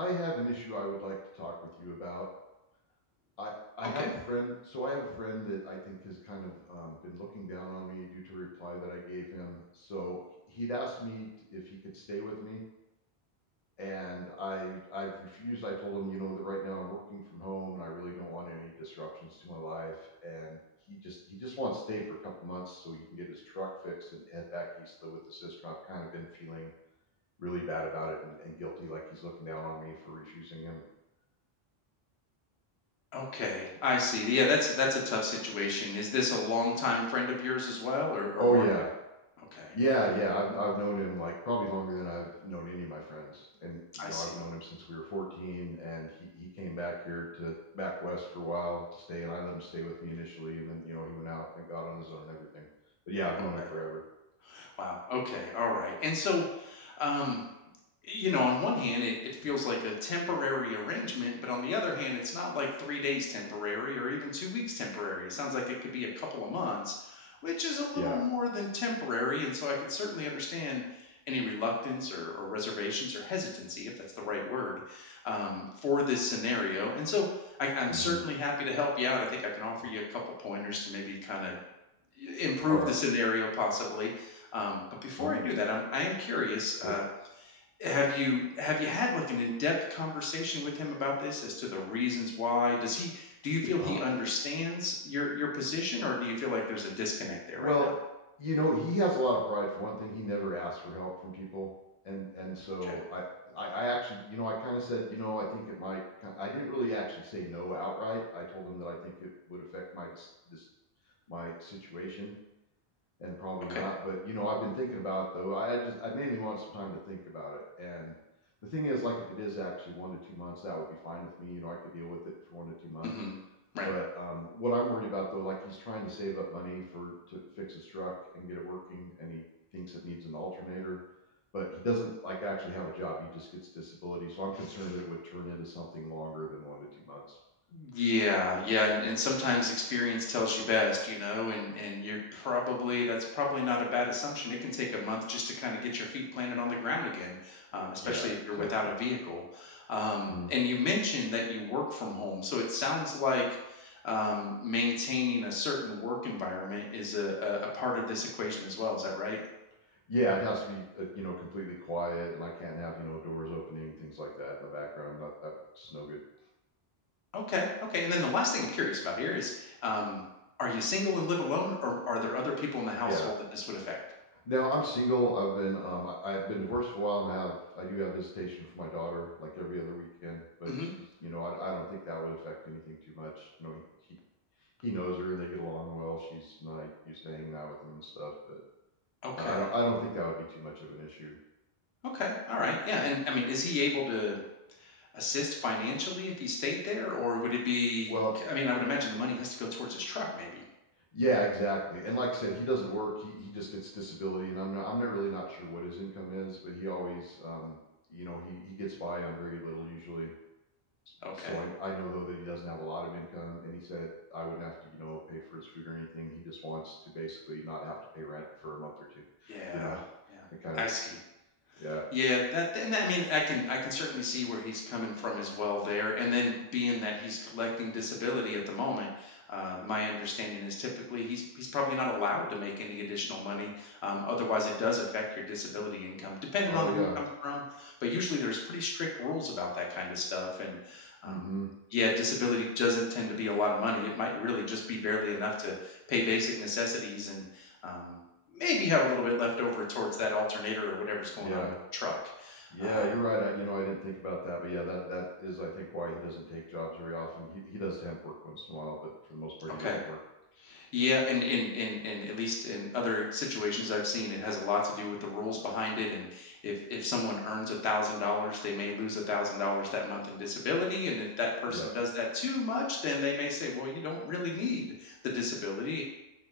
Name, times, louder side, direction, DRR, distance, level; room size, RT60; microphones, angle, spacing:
voice 1, 0.0-2.3 3.4-10.2 10.5-12.6 13.8-20.0 20.2-20.6 20.9-26.7 27.4-30.8 38.4-38.9 39.7-52.6 53.1-54.0 67.9-68.2 77.9-78.2 82.7-82.9 85.2-85.4 86.8-86.9 93.8-94.0 97.6-97.9 98.4-101.7 102.0-110.7 111.3-112.3 113.2-118.1 118.7-123.1 123.8-129.4 129.7-131.0 131.5-133.5 133.7-137.4 147.7-148.3 148.6-148.7 150.3-150.5 160.1-166.2 173.1-173.3 174.5-183.8 184.8-188.6 189.4-191.4 198.1-198.3 201.1-207.8 208.1-210.3 211.3-218.9 219.4-220.0 220.6-220.8 221.8-222.1 236.7-237.2 241.2-241.7 251.4-251.7 252.7-260.2 271.7-271.9, right 1 dB, 55° left, -2 dB, 0.4 m, -36 dB
voice 2, 33.1-38.7 39.4-39.8 44.0-44.4 53.6-53.7 54.4-57.5 58.0-81.6 82.2-87.0 87.4-97.7 102.8-103.0 113.7-113.8 123.0-123.3 123.7-123.9 137.7-159.4 167.3-170.2 170.6-174.0 180.7-180.9 189.2-189.7 192.1-194.4 194.8-200.6 211.2-211.6 219.5-220.0 220.3-220.5 220.7-221.2 221.8-221.9 222.1-241.5 241.9-248.2 248.5-253.1 259.7-260.0 260.6-276.0, left 4 dB, 90° left, 0 dB, 0.9 m, -32 dB
2.9 x 2.1 x 3.2 m, 0.93 s
omnidirectional pair, 1.1 m